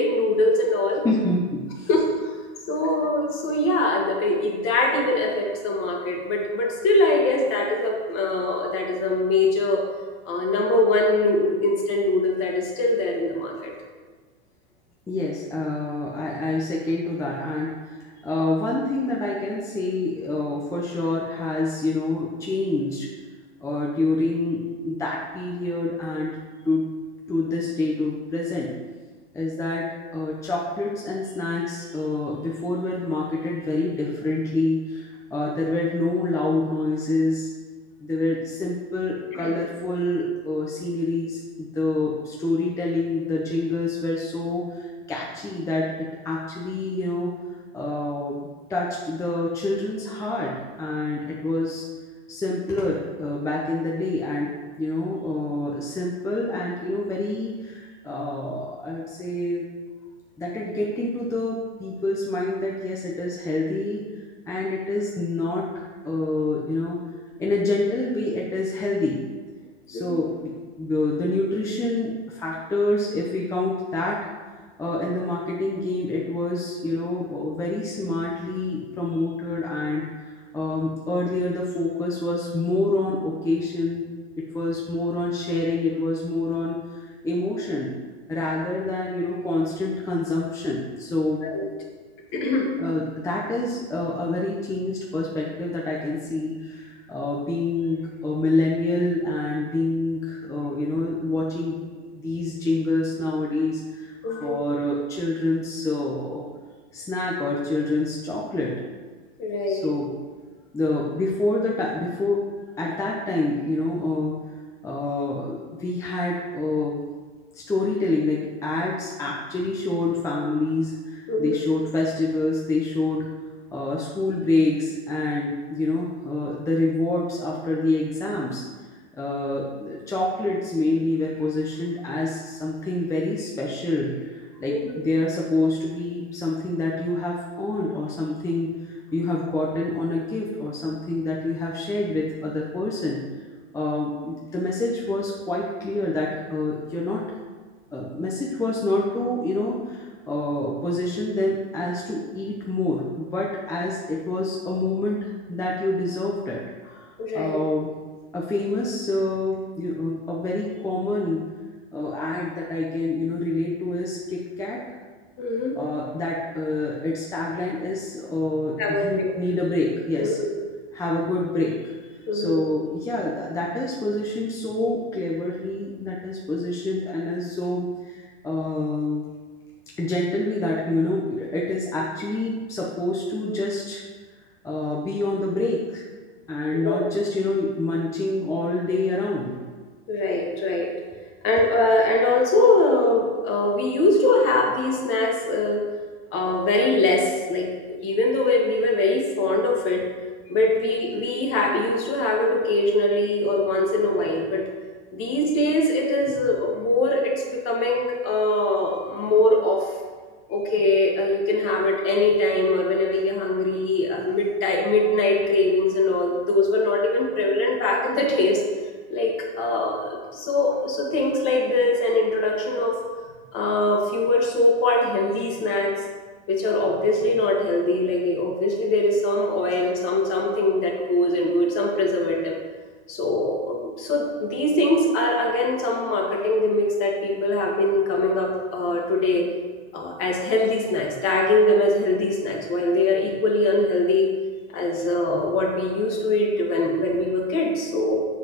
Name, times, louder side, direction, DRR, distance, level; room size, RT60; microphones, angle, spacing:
voice 1, 0.0-1.0 1.9-2.0 2.7-9.8 10.3-13.7 39.4-39.5 69.9-70.2 91.4-91.7 92.3-92.7 104.2-104.6 109.4-109.9 121.3-121.6 134.7-134.9 157.2-157.6 165.4-165.8 168.8-169.3 170.2-170.6 172.3-172.6 186.8-187.0 190.1-190.9 191.4-195.8 196.3-200.0 200.5-204.6 205.1-209.9 210.5-218.6 219.1-223.0 223.5-226.0 226.5-232.6 233.1-239.5 239.9-244.3 244.7-248.2, left 2 dB, 40° left, 0 dB, 1.5 m, -22 dB
voice 2, 1.0-1.9 15.1-23.1 23.6-26.4 26.6-26.9 27.3-28.7 29.3-37.5 38.0-47.3 47.7-48.4 48.7-51.9 52.3-59.7 60.4-64.0 64.5-67.0 67.4-69.2 69.9-74.3 74.8-84.1 84.4-87.9 88.3-91.4 92.8-106.4 106.9-108.8 109.7-110.1 110.7-112.4 112.8-114.4 114.8-117.0 117.7-123.3 123.7-128.6 129.2-143.2 143.7-147.3 147.9-156.6 157.3-157.9 158.3-161.5 161.9-165.0 165.8-170.4 170.9-179.2 180.0-184.0 184.6-186.0 186.5-189.6, left 2 dB, 10° left, -3 dB, 0.7 m, -27 dB
7.2 x 5.8 x 3.0 m, 1.4 s
hypercardioid pair, 120°, 33 cm